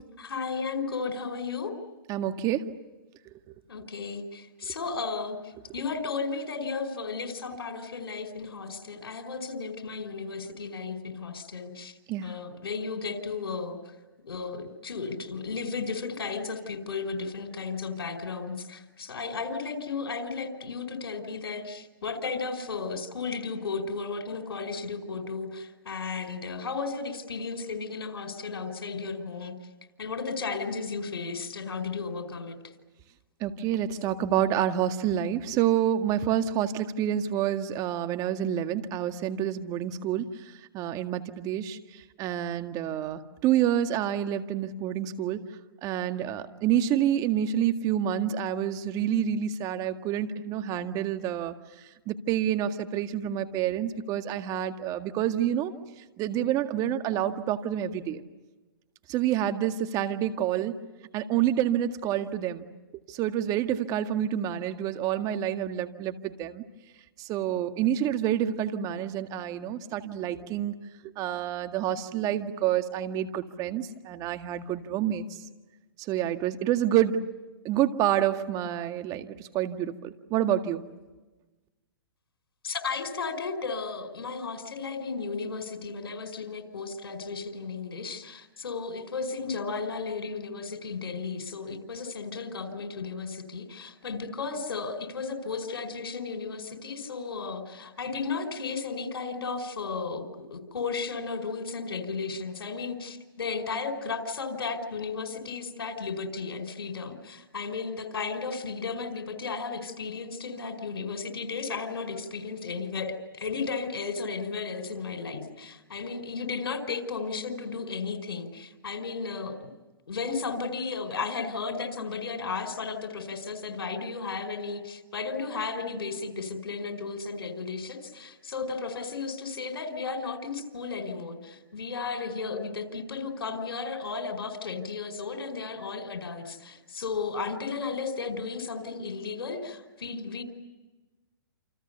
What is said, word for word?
Hi, I'm good. How are you? I'm okay. Okay. So, uh, you had told me that you have uh, lived some part of your life in hostel. I have also lived my university life in hostel, Yeah. uh, where you get to uh, uh, to, to live with different kinds of people with different kinds of backgrounds. So, I, I would like you, I would like you to tell me that what kind of uh, school did you go to, or what kind of college did you go to, and uh, how was your experience living in a hostel outside your home, and what are the challenges you faced, and how did you overcome it? Okay, let's talk about our hostel life. So, my first hostel experience was uh, when I was in eleventh. I was sent to this boarding school uh, in Madhya Pradesh, and uh, two years I lived in this boarding school. And uh, initially, initially, few months, I was really, really sad. I couldn't, you know, handle the the pain of separation from my parents because I had uh, because we, you know, they, they were not we were not allowed to talk to them every day. So we had this Saturday call and only ten minutes call to them. So it was very difficult for me to manage because all my life I've lived, lived with them. So initially it was very difficult to manage. Then I, you know, started liking uh, the hostel life because I made good friends and I had good roommates. So yeah, it was it was a good good part of my life. It was quite beautiful. What about you? So I started uh, my hostel life in university when I was doing my post graduation in English. So it was in Jawaharlal Nehru University, Delhi. So it was a central government university. But because uh, it was a post graduation university, so uh, I did not face any kind of uh, coercion or rules and regulations. I mean, the entire crux of that university is that liberty and freedom. I mean, the kind of freedom and liberty I have experienced in that university days, I have not experienced anywhere, anytime else or anywhere else in my life. I mean, you did not take permission to do anything. I mean, uh, when somebody, uh, I had heard that somebody had asked one of the professors that why do you have any, why don't you have any basic discipline and rules and regulations? So the professor used to say that we are not in school anymore. We are here, the people who come here are all above twenty years old and they are all adults. So until and unless they are doing something illegal, we, we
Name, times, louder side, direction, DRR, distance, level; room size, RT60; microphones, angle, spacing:
voice 1, 0.2-1.7 3.7-5.4 5.7-13.9 14.3-29.6 30.0-32.6 82.6-119.7 120.1-140.4, left 4 dB, 85° left, 7 dB, 5.2 m, -34 dB
voice 2, 2.1-2.7 12.1-12.3 33.4-40.3 40.7-41.8 42.2-45.4 45.8-51.5 52.1-55.7 56.2-58.2 59.1-60.8 61.1-62.7 63.1-66.6 67.2-70.7 71.2-75.2 76.1-77.2 77.6-80.8, right 10 dB, 30° right, 8 dB, 1.9 m, -28 dB
28.5 x 28.0 x 7.0 m, 1.2 s
hypercardioid pair, 135°, 12 cm